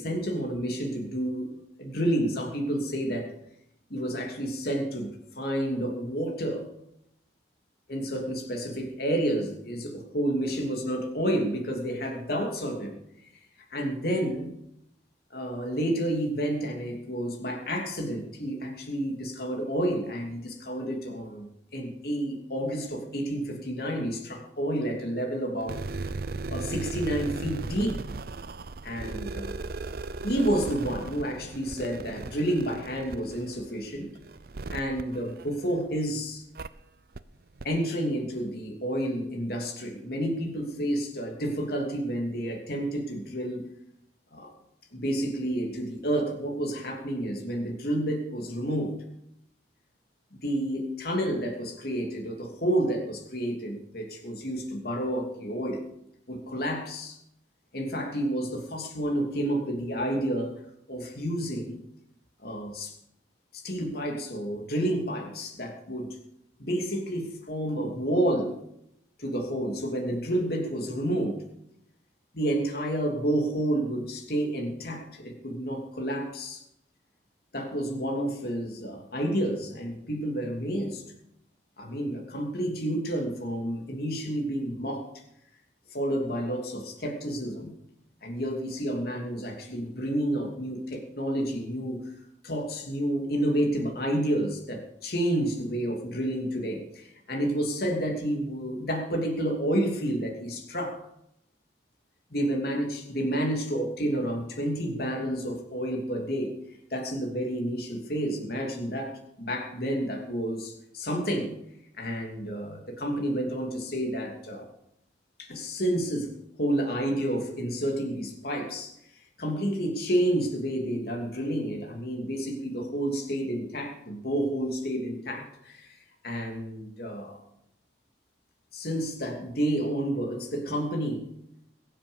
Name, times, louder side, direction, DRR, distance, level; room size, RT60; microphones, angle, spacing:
voice 1, 0.0-3.3 3.9-6.6 7.9-13.0 13.7-14.5 15.3-25.8 26.5-28.0 28.8-29.5 30.2-34.1 34.7-36.4 37.6-43.7 44.3-44.5 44.9-49.0 50.4-55.9 56.3-57.2 57.7-60.5 60.9-61.8 62.4-63.0 63.5-66.2 66.6-68.6 69.2-71.4 72.3-76.6 77.5-81.0 81.8-85.1 85.9-87.7 88.2-92.1 92.4-101.0 102.3-106.6 106.9-111.5 112.0-114.7 115.4-116.3 116.6-118.9 119.4-126.0 126.2-127.4 128.7-131.3, right 1 dB, 55° left, 2 dB, 2.8 m, -30 dB
Circuit-Bent Wiggles Guitar, 25.6-36.0 36.6-36.7 37.2-37.3 37.6-37.7, right 3 dB, 55° right, 0.6 m, -37 dB
22.0 x 7.6 x 7.0 m, 0.79 s
head